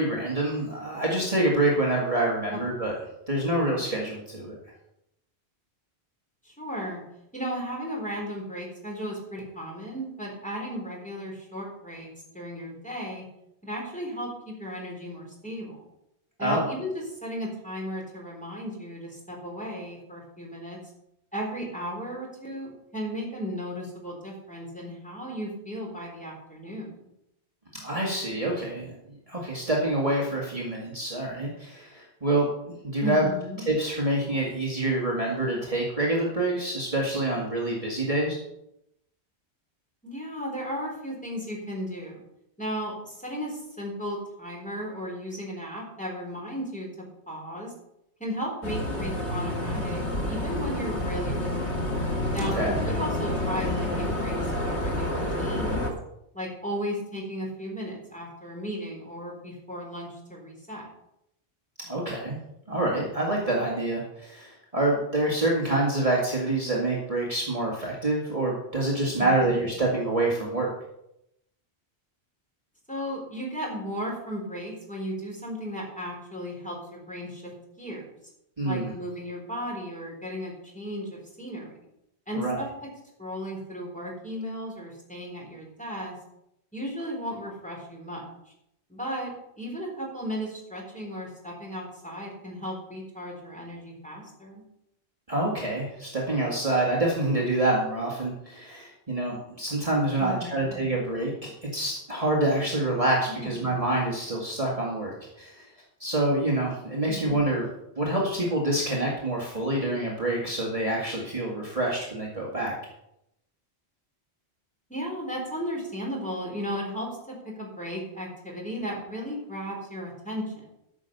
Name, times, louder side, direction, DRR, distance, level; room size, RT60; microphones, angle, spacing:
voice 1, 0.0-2.9 3.3-4.6 16.4-16.6 27.7-28.9 29.3-33.3 33.7-38.4 52.4-52.8 61.8-62.4 62.7-70.7 78.6-78.9 82.3-82.6 95.3-105.7 106.0-107.7 108.0-112.7, right 1 dB, 30° right, -3 dB, 2.1 m, -27 dB
voice 2, 6.4-7.0 7.3-12.1 12.3-13.2 13.6-15.9 16.4-20.8 21.3-27.0 33.0-33.7 40.0-42.2 42.6-47.8 48.2-51.7 52.3-55.9 56.3-60.9 72.9-77.5 77.8-78.1 78.6-81.7 82.3-82.9 83.2-86.1 86.7-88.2 88.9-94.6 100.2-100.8 103.3-103.8 107.1-107.4 114.9-120.7, equal, 5° left, -3 dB, 3.9 m, -35 dB
sound 1, 48.6-55.9, left 1 dB, 80° left, 2.4 m, -29 dB
13.0 x 6.4 x 6.7 m, 0.82 s
omnidirectional pair, 1.1 m